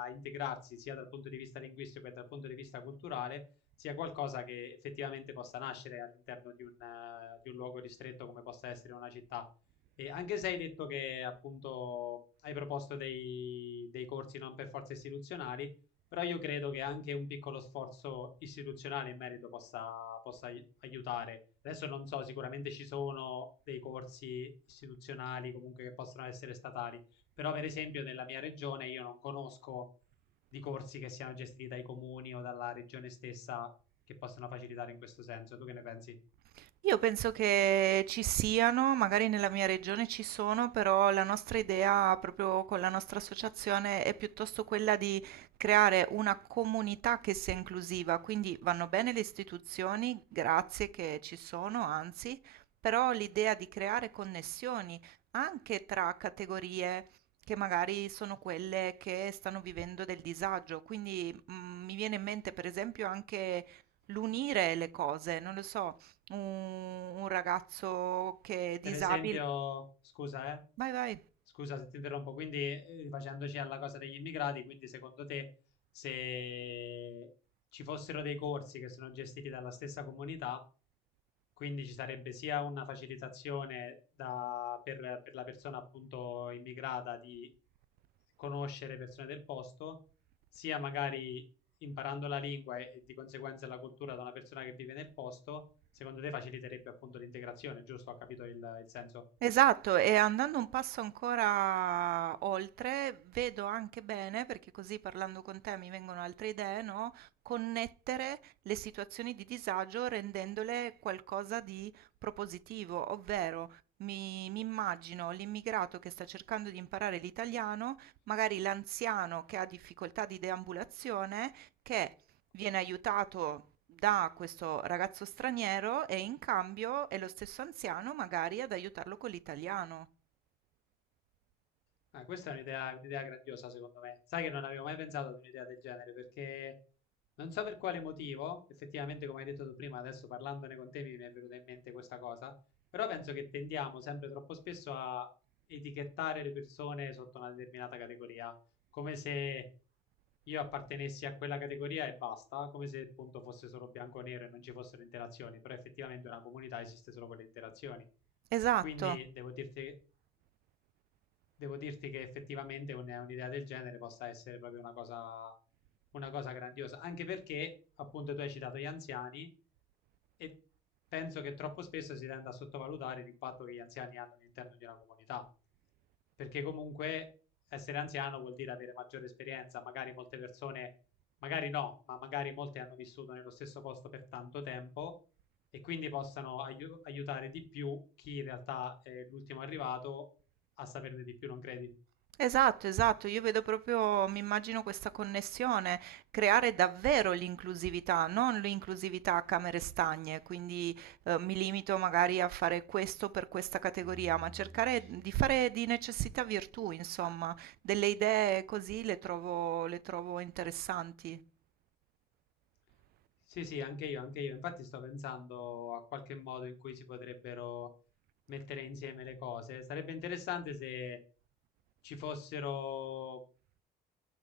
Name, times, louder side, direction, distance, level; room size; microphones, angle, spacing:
voice 1, 0.0-3.4 3.8-9.5 10.0-15.7 16.1-21.4 21.6-27.0 27.4-29.9 30.5-33.7 34.2-36.2 68.8-69.8 70.1-70.6 71.5-75.5 75.9-77.3 77.7-80.6 81.6-87.5 88.4-90.0 90.5-91.4 91.8-95.6 95.9-99.2 132.1-136.7 137.4-142.5 142.9-145.3 145.7-148.6 148.9-149.7 150.5-158.0 158.8-160.0 161.6-165.5 166.1-169.5 170.4-170.5 171.1-175.0 175.3-175.5 176.4-177.3 177.7-180.9 181.4-185.1 185.7-190.2 190.8-191.9 213.5-217.9 218.5-221.2 222.0-223.4, left 7 dB, 80° left, 1.3 m, -41 dB
voice 2, 36.6-57.0 57.5-63.8 64.1-69.4 70.8-71.2 99.4-122.1 122.5-123.6 123.9-130.1 158.5-159.2 192.4-211.4, right 13 dB, 65° right, 0.4 m, -33 dB
sound 1, 204.0-207.3, right 1 dB, 30° right, 2.4 m, -53 dB
6.4 x 6.0 x 3.3 m
cardioid pair, 110°, 17 cm